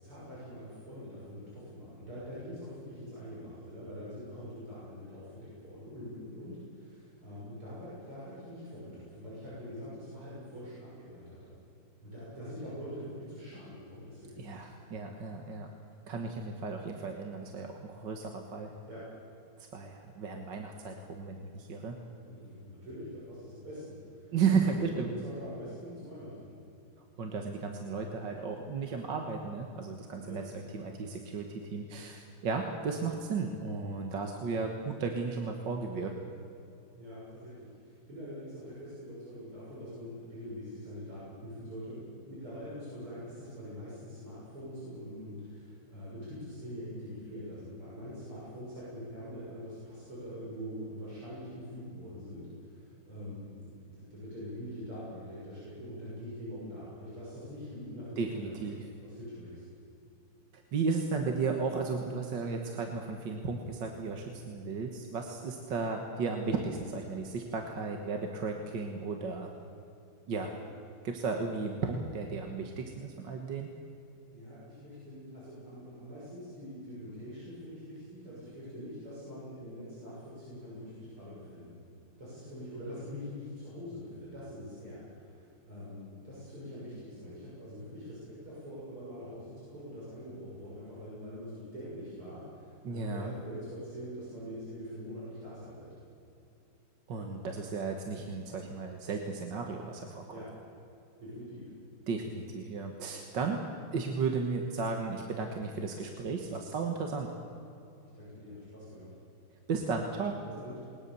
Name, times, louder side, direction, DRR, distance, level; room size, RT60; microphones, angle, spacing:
voice 1, 0.0-11.5 12.0-14.4 18.8-19.1 22.2-24.2 24.9-26.4 30.2-30.4 37.0-59.6 74.3-81.7 82.2-95.9 100.3-100.5 101.2-101.7 108.1-109.1 110.6-110.8, equal, 80° right, -8 dB, 7.5 m, -44 dB
voice 2, 14.4-15.7 16.1-18.7 19.7-22.0 24.3-25.1 27.2-36.2 58.2-58.8 60.5-69.5 70.3-70.5 71.0-73.7 92.8-93.3 97.1-100.3 102.1-103.6 103.9-107.3 109.7-110.4, right 4 dB, 60° right, 3 dB, 2.0 m, -34 dB
21.0 x 20.0 x 7.0 m, 2.8 s
omnidirectional pair, 2.4 m